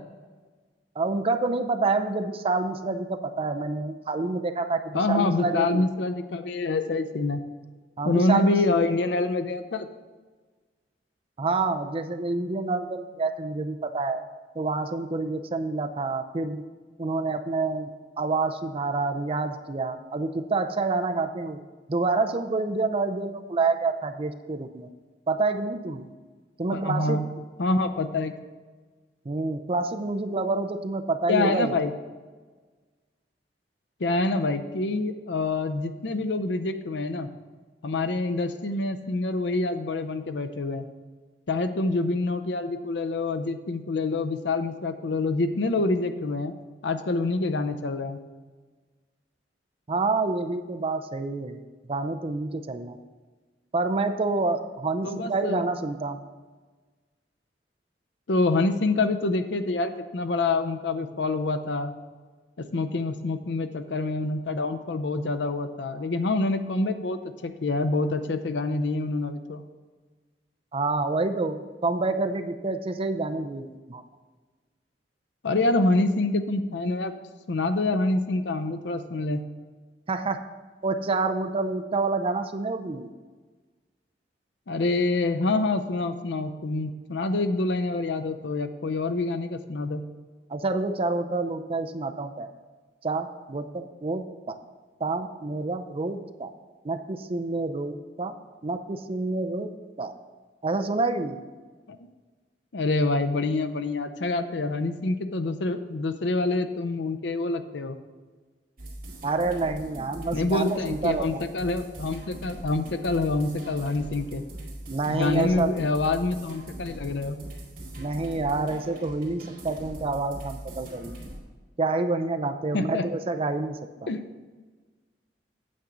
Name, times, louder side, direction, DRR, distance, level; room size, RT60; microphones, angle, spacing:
voice 1, 1.0-5.9 8.0-8.6 11.4-14.2 14.6-16.6 17.0-21.6 21.9-24.9 25.3-26.1 26.6-27.2 29.3-31.8 49.9-51.6 51.9-53.0 53.7-56.2 70.7-74.0 80.1-80.4 80.8-83.1 90.5-92.5 93.0-94.6 95.0-96.5 96.8-98.4 98.6-99.7 100.0-100.1 100.6-101.4 109.2-111.4 114.9-115.7 118.0-121.2 121.8-124.1, right 3 dB, 35° right, 7 dB, 0.5 m, -28 dB
voice 2, 4.9-7.4 8.0-9.9 26.7-27.3 27.6-28.3 31.3-31.9 34.0-37.3 37.8-40.9 41.5-46.5 46.8-48.2 55.0-55.6 58.3-61.9 62.6-69.6 75.4-77.1 77.5-79.4 84.7-90.0 101.9-102.0 102.7-108.0 110.3-114.4 115.1-117.4 122.7-123.0 124.1-124.2, left 2 dB, 80° left, 9 dB, 0.6 m, -26 dB
sound 1, 108.8-121.4, right 1 dB, 55° right, 2.3 m, -41 dB
8.7 x 8.1 x 3.8 m, 1.4 s
head